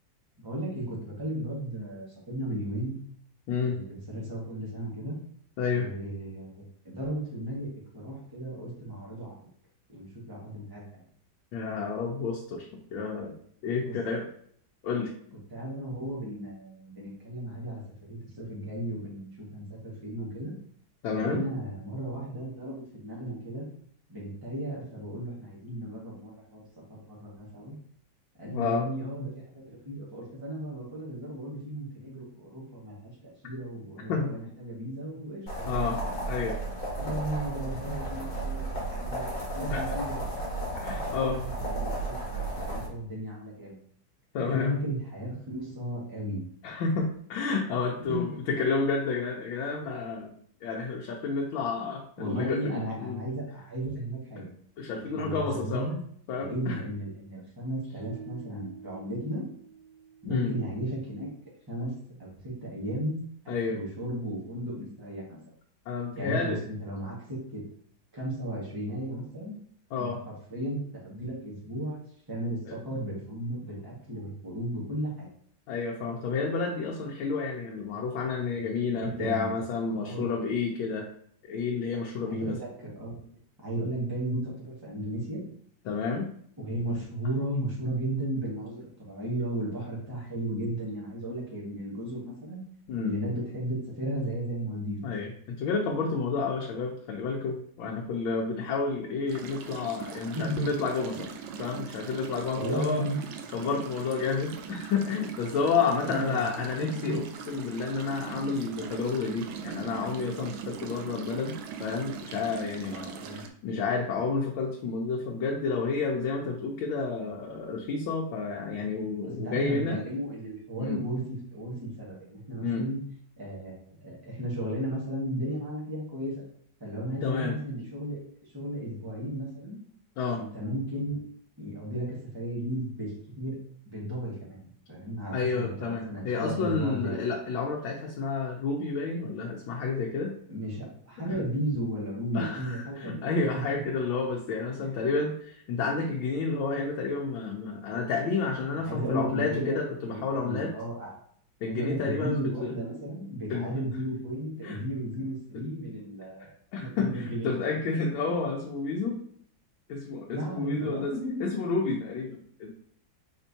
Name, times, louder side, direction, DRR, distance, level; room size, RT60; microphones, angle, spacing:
voice 1, 0.4-3.0 3.6-5.2 5.7-9.4 9.9-11.0 13.8-13.9 15.5-17.8 18.1-20.5 21.1-23.7 24.1-26.6 26.9-27.8 28.4-35.7 37.0-39.2 39.5-40.3 41.1-43.8 44.4-46.4 48.0-48.4 52.2-54.5 55.1-56.0 56.4-59.4 60.2-61.3 61.7-61.9 62.2-63.2 63.4-65.4 66.1-67.6 68.1-69.6 70.0-70.1 70.5-72.0 72.3-75.3 78.9-79.6 80.0-80.2 82.3-85.4 86.6-92.6 93.0-95.1 100.3-100.7 102.5-103.2 106.0-107.2 108.3-108.6 113.2-113.4 119.2-121.2 121.5-123.0 123.4-126.3 126.8-128.2 128.5-129.8 130.3-131.2 131.6-133.1 133.4-133.6 133.9-137.2 140.5-143.6 144.8-145.1 148.7-149.8 150.1-151.1 151.7-157.8 160.3-161.4, right 1 dB, 10° right, -5 dB, 1.4 m, -35 dB
voice 2, 3.5-3.8 5.6-5.9 11.5-13.4 13.6-14.3 14.8-15.1 21.0-21.4 28.5-28.9 34.1-34.4 35.7-36.0 36.3-36.6 39.7-39.8 40.8-41.4 44.3-44.7 46.6-50.3 50.6-53.2 54.8-55.9 56.3-56.8 60.2-60.5 63.5-63.8 65.9-66.6 69.9-70.2 72.7-72.8 75.7-81.1 81.4-82.6 85.9-86.3 92.9-93.2 95.0-101.3 101.6-103.1 103.5-107.2 107.5-111.5 111.8-120.0 120.8-121.0 122.6-122.9 127.2-127.5 130.2-130.4 135.3-140.4 142.3-150.7 151.6-152.7 153.5-153.7 154.6-154.8 156.7-159.2 159.9-162.7, left 4 dB, 85° left, 0 dB, 1.5 m, -30 dB
sound 1, 35.5-42.9, right 2 dB, 30° left, 1.8 m, -33 dB
sound 2, 58.0-61.2, right 7 dB, 50° right, 0.7 m, -48 dB
sound 3, 99.3-113.5, right 7 dB, 85° right, 1.4 m, -41 dB
4.4 x 4.3 x 2.7 m, 0.63 s
omnidirectional pair, 2.1 m